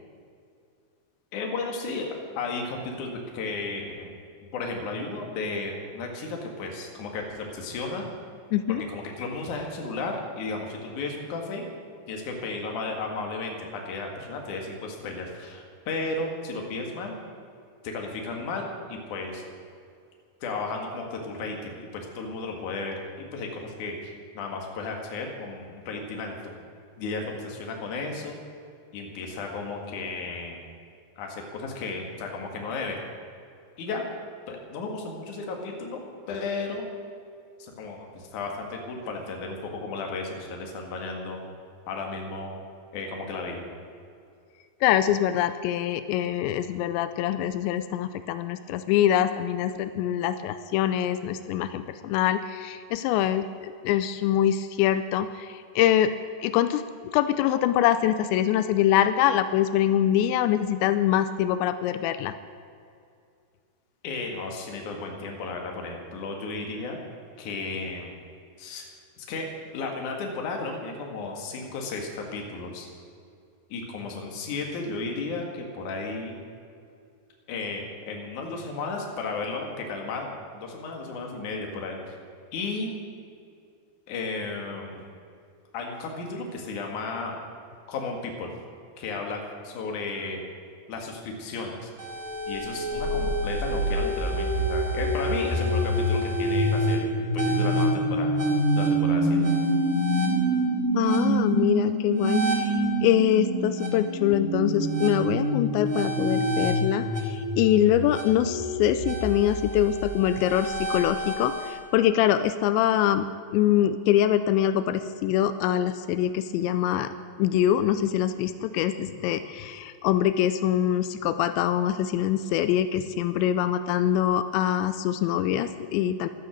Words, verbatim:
Eh, bueno, sí, hay capítulos de que, por ejemplo, hay uno de una chica que pues como que se obsesiona porque Ujú. como que todo el mundo sabe el celular y digamos, si tú pides un café, tienes que pedirlo ama- amablemente para que la persona te dé cinco estrellas. Pero si lo pides mal, te califican mal y pues te va bajando como que tu rating y pues todo el mundo lo puede ver. Y pues hay cosas que nada más puedes acceder con un rating alto. Y ella se obsesiona con eso y empieza como que a hacer cosas que, o sea, como que no debe. Y ya, pues, no me gustó mucho ese capítulo, pero o sea, como está bastante cool para entender un poco cómo las redes sociales están dañando ahora mismo eh, como que la vida. Claro, eso es verdad que eh, es verdad que las redes sociales están afectando nuestras vidas, también las, re- las relaciones, nuestra imagen personal. Eso es, es muy cierto. Eh, ¿y cuántos capítulos o temporadas tiene esta serie? ¿Es una serie larga? ¿La puedes ver en un día o necesitas más tiempo para poder verla? Eh, no, sí necesito buen tiempo, la verdad. Por ejemplo, yo diría que es que la primera temporada creo que tiene como cinco o seis capítulos. Y como son siete, yo diría que por ahí eh, en unas dos semanas para verlo que calmado. Dos semanas, dos semanas y media por ahí. Y eh, hay un capítulo que se llama Common People, que habla sobre las suscripciones. Y eso es una completa loquera, literalmente. O sea, que para mí, ese fue el capítulo que tiene que hacer pues, de la nueva temporada, de la temporada siete. Ah, mira, qué guay. Eh, está súper chulo, entonces me la voy a montar para poder verla. Y luego, no sé si también así te gusta como el terror psicológico, porque claro, estaba, mm, quería ver también algo parecido a la serie que se llama You, no sé si la has visto, que es de este hombre que es un psicópata o un asesino en serie que siempre va matando a sus novias y también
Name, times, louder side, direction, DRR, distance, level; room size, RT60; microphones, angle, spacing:
voice 1, 1.3-2.1 2.4-4.1 4.5-8.1 8.7-11.7 12.1-17.2 17.8-19.4 20.4-26.5 27.0-28.4 28.9-30.6 31.2-33.0 33.8-34.0 34.5-36.0 36.3-36.9 37.6-41.4 41.9-42.6 42.9-43.6 64.0-67.0 67.4-68.2 68.6-68.9 69.2-72.9 73.7-76.4 77.5-82.2 82.5-82.9 84.1-85.0 85.7-87.4 87.9-88.5 89.0-90.4 90.9-91.9 92.5-98.3 98.8-99.5, left 3 dB, 55° left, 1 dB, 2.8 m, -34 dB
voice 2, 8.5-8.8 44.8-56.1 56.4-56.8 57.1-62.3 100.9-126.3, left 11 dB, 85° left, 11 dB, 2.8 m, -24 dB
sound 1, 92.0-111.7, right 1 dB, 55° right, 0.7 m, -26 dB
15.0 x 12.0 x 6.3 m, 2.4 s
omnidirectional pair, 5.0 m